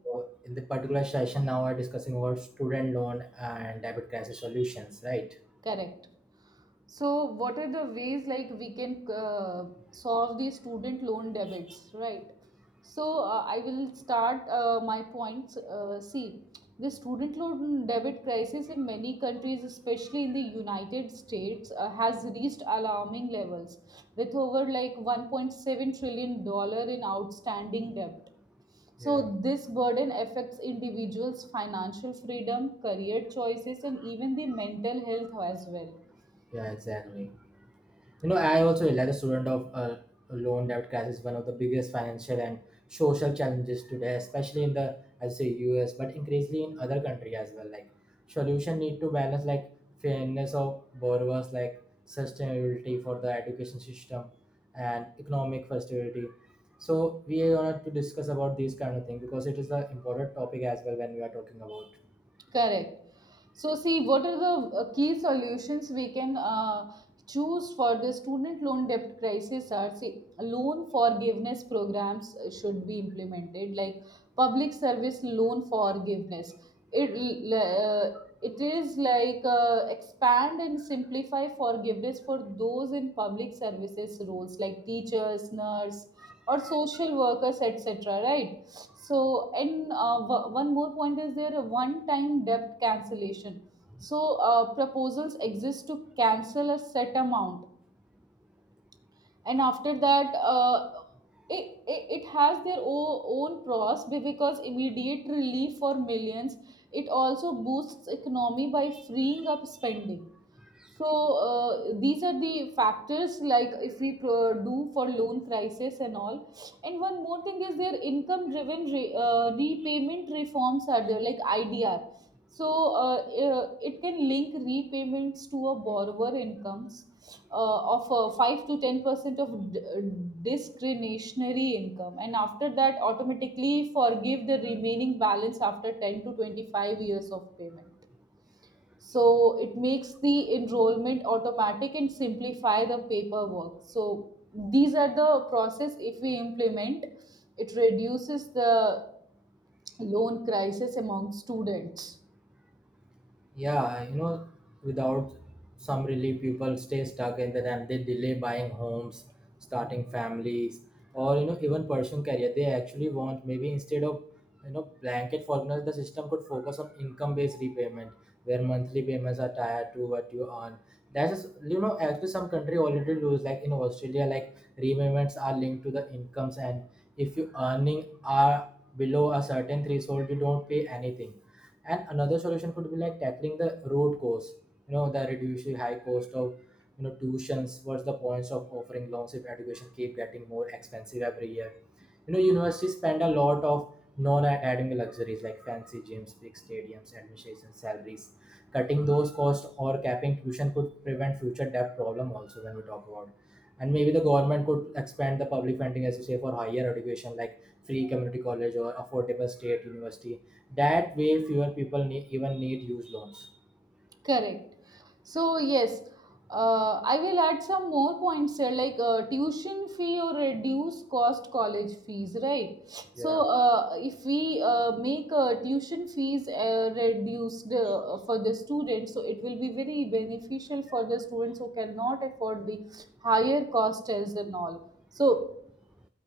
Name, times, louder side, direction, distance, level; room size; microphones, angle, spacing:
voice 1, 0.0-5.3 11.4-11.8 29.0-29.3 34.5-34.6 36.5-37.3 38.2-40.0 40.3-42.6 42.9-47.8 48.3-49.7 50.0-51.7 52.1-54.3 54.7-56.3 56.8-62.0 86.2-86.8 108.9-109.0 109.3-110.0 110.6-111.0 153.6-154.4 154.8-155.3 155.8-159.2 159.7-160.8 161.1-164.2 164.6-168.1 168.5-170.8 171.1-174.5 174.8-176.8 177.2-184.5 184.9-186.6 187.0-191.8 192.3-193.9 194.2-203.3 203.8-207.5 207.9-210.4 210.8-213.5 223.2-223.4, right 1 dB, 5° right, 0.4 m, -30 dB
voice 2, 7.0-11.7 11.9-12.2 13.0-16.3 16.8-23.7 23.9-28.1 29.0-35.9 62.5-62.9 63.6-66.9 67.3-70.1 70.4-73.9 74.4-76.4 76.9-78.1 78.4-85.9 86.5-93.6 94.0-97.6 99.4-101.0 101.5-106.5 106.9-110.3 111.0-122.0 122.6-126.9 127.3-137.8 139.1-144.2 144.5-147.0 147.6-149.0 150.0-152.1 214.2-214.6 215.3-215.9 216.5-234.8 235.2-235.4, right 2 dB, 25° right, 1.3 m, -29 dB
12.5 x 8.2 x 5.3 m
head